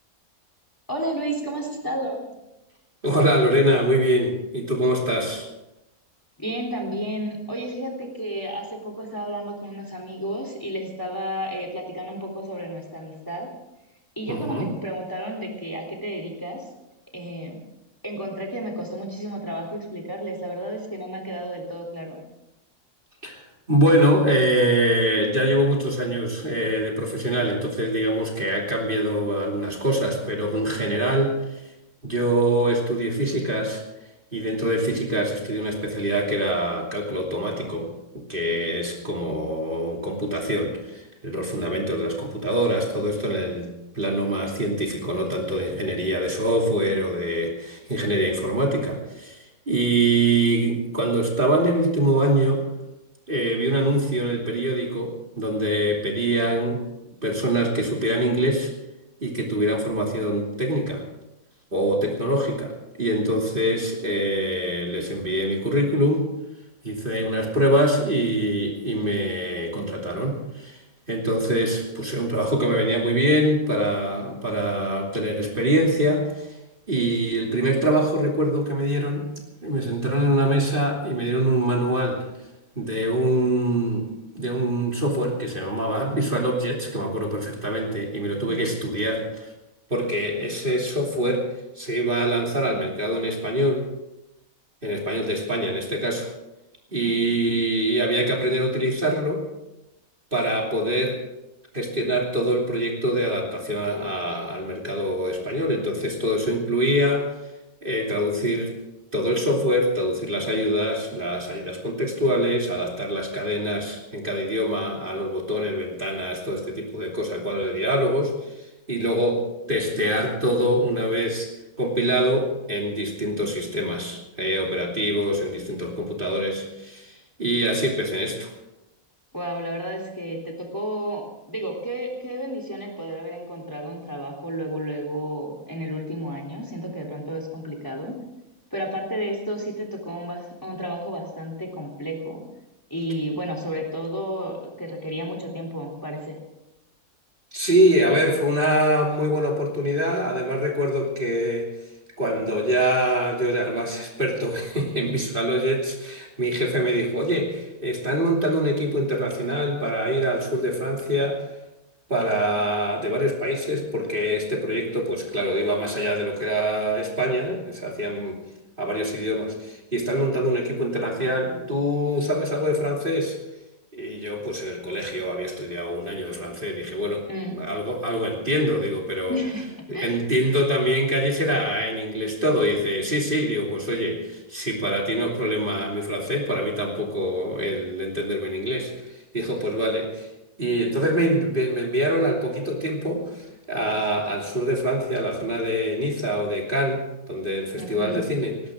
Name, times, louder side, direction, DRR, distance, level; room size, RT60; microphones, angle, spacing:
voice 1, 0.9-2.2 6.4-13.5 14.2-16.6 17.1-17.6 18.0-22.2 88.4-88.6 90.3-90.4 96.9-97.2 129.3-138.2 138.7-142.4 142.9-146.4 177.3-177.6 179.3-180.2 197.8-198.3, equal, 15° left, 1 dB, 3.4 m, -31 dB
voice 2, 3.0-5.5 14.3-14.7 23.2-31.6 32.0-33.8 34.3-37.9 38.1-49.4 49.7-52.6 53.3-56.9 57.2-58.7 59.2-61.0 61.7-66.3 66.8-70.8 71.1-76.6 76.9-79.3 79.6-82.3 82.8-84.1 84.3-89.5 89.9-91.5 91.8-93.9 94.8-96.3 96.9-99.4 100.3-101.2 101.7-107.3 107.8-108.7 109.1-121.5 121.8-128.5 147.5-151.7 152.2-161.4 162.1-168.4 168.8-173.4 173.9-179.4 179.9-190.3 190.6-198.6, right 1 dB, 35° right, -1 dB, 3.1 m, -24 dB
19.0 x 19.0 x 3.7 m, 0.93 s
omnidirectional pair, 1.5 m